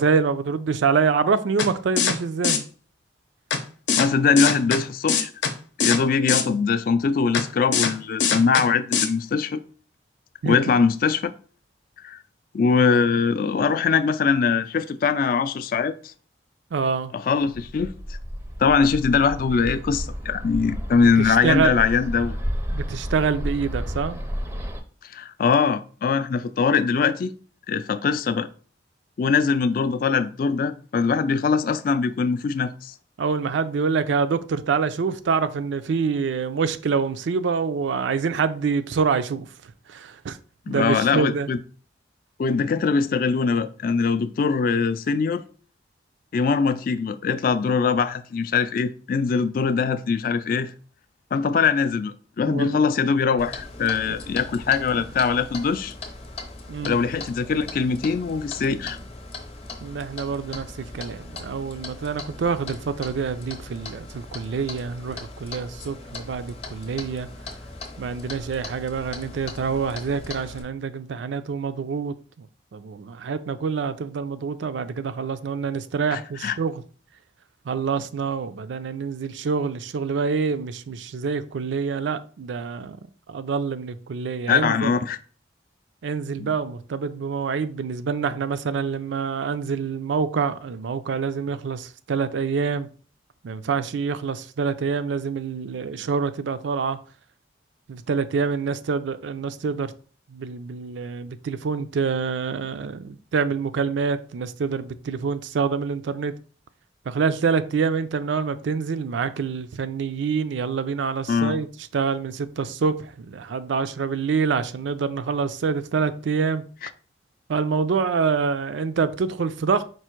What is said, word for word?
ازاي لو بتردش عليا؟ عرفني يومك طيب ماشي ازاي. اه صدقني الواحد بيصحى الصبح يا دوب يجي ياخد شنطته والسكراب والسماعة وعدة المستشفى ويطلع المستشفى، و- واروح هناك مثلا الشيفت بتاعنا عشر ساعات، اه اخلص الشيفت. طبعا الشيفت ده لوحده بيبقى ايه قصة، يعني انت من العيان ده بتشتغل للعيان ده. بتشتغل بايدك صح؟ اه اه احنا في الطوارئ دلوقتي، فقصة بقى، ونازل من الدور ده طالع الدور ده، فالواحد بيخلص اصلا بيكون مفيش نفس. اول ما حد يقول لك يا دكتور تعالى شوف، تعرف ان في مشكلة ومصيبة وعايزين حد بسرعة يشوف. ده اه مش لا وال- ده. وال- والدكاترة بيستغلونا بقى، يعني لو دكتور آه، سينيور يمرمط فيك بقى، يطلع الدور الرابع هات لي مش عارف ايه، انزل الدور ده هات لي مش عارف ايه، فانت طالع نازل بقى. الواحد والله. بيخلص يا دوب يروح آه، ياكل حاجة ولا بتاع ولا ياخد دش، ولو مم. لحقت تذاكر لك كلمتين وفي السرير. إن احنا برضو نفس الكلام. اول ما طلع- انا كنت واخد الفترة دي قبليك في ال... في الكلية، نروح الكلية الصبح وبعد الكلية ما عندناش اي حاجة بقى غير ان انت تروح ذاكر عشان عندك امتحانات ومضغوط. طب حياتنا كلها هتفضل مضغوطة. بعد كده خلصنا قلنا نستريح في الشغل، خلصنا وبدأنا ننزل شغل. الشغل بقى ايه، مش مش زي الكلية، لا ده أضل من الكلية. طبعا انزل اه. انزل بقى ومرتبط بمواعيد. بالنسبة لنا احنا مثلا لما انزل الموقع، الموقع لازم يخلص في ثلاث ايام. ما ينفعش يخلص في ثلاث ايام، لازم الإشارة تبقى طالعة في ثلاث ايام. الناس تقدر الناس تقدر بال... بال... بالتليفون ت... تعمل مكالمات. الناس تقدر بالتليفون تستخدم الانترنت. فخلال ثلاث أيام أنت من أول ما بتنزل معاك الفنيين، يلا بينا على اه السايت، تشتغل من ستة الصبح لحد عشرة بالليل عشان نقدر نخلص السايت في ثلاث أيام. فالموضوع آه، أنت بتدخل في ضغط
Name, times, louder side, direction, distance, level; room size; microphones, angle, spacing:
voice 1, 0.0-2.6 10.4-10.6 16.7-17.1 21.0-21.7 22.7-24.2 33.2-39.5 39.9-40.4 40.7-41.5 52.5-52.8 54.1-54.2 56.7-57.0 59.8-67.3 68.0-72.5 72.7-76.8 77.7-83.0 83.3-84.9 86.0-92.9 93.4-97.0 97.9-99.9 100.3-106.3 107.1-111.7 111.9-116.6 117.5-119.8, right 5 dB, 80° right, 0.4 m, -26 dB
sound 1, 1.6-1.7 2.0-2.1 2.4-2.6 3.5-3.6 3.9-4.1 4.4-4.8 5.1-5.5 5.8-6.0 6.3-6.4 7.3-7.4 7.7-7.9 8.2-8.6 8.9-9.1, left 6 dB, 80° left, 0.7 m, -21 dB
voice 2, 3.9-5.3 5.8-9.6 10.4-11.3 12.0-12.2 12.5-16.1 17.1-17.9 18.6-22.4 25.1-27.3 27.7-28.5 29.2-32.9 40.7-41.6 42.4-45.4 46.3-50.7 51.3-55.9 56.8-59.0 76.1-76.6 84.5-85.2 86.4-86.5 111.3-111.6 116.8-116.9, left 5 dB, 50° left, 0.3 m, -22 dB
Bird, 17.5-24.8, equal, 15° right, 0.4 m, -31 dB
Clock, 53.4-70.6, left 3 dB, 35° left, 0.7 m, -39 dB
4.6 x 2.5 x 4.4 m
head